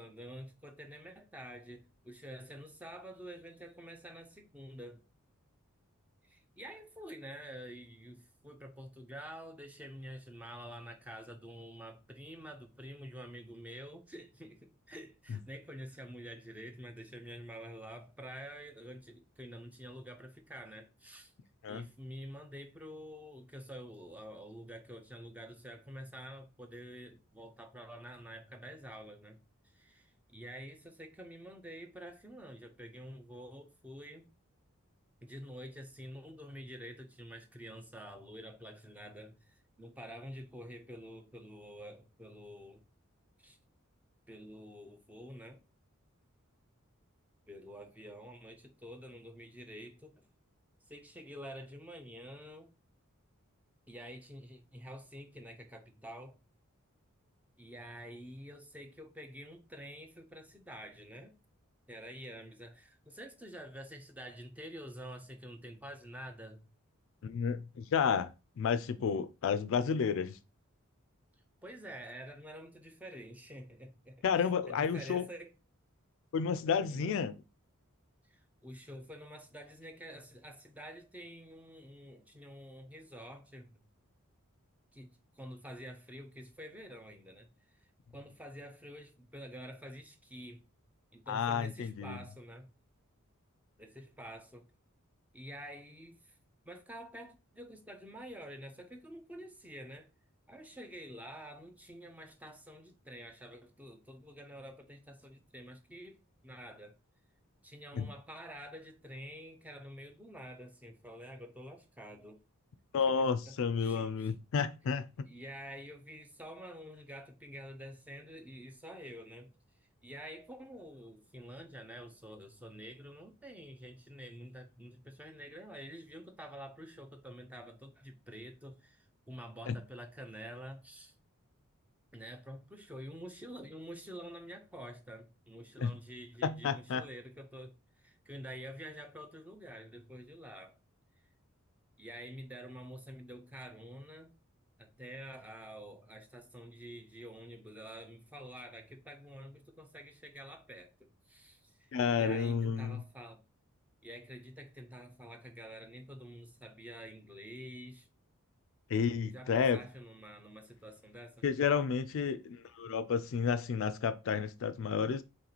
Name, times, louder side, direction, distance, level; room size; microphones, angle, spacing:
voice 1, 0.0-5.1 6.2-21.3 21.7-29.4 29.7-34.3 35.2-42.8 43.4-43.6 44.3-45.6 47.5-50.3 50.9-52.7 53.9-56.4 57.6-61.3 61.9-66.6 71.6-75.5 76.9-77.2 78.2-83.8 84.9-87.5 87.8-90.6 91.1-92.7 93.8-94.7 95.3-96.4 96.6-100.1 100.5-107.0 107.6-112.4 113.0-113.6 113.8-114.3 115.3-119.5 120.0-131.1 132.1-140.8 142.0-144.3 144.8-153.4 154.0-158.1 159.2-161.4, equal, 5° right, 0.5 m, -48 dB
voice 2, 67.2-68.3 68.6-70.4 74.2-75.2 76.3-77.3 91.3-92.2 107.9-108.1 112.9-115.1 129.7-129.8 135.8-135.9 136.4-137.0 151.9-153.0 158.9-159.8 161.4-165.2, left 6 dB, 60° left, 0.3 m, -31 dB
3.0 x 2.9 x 3.9 m
head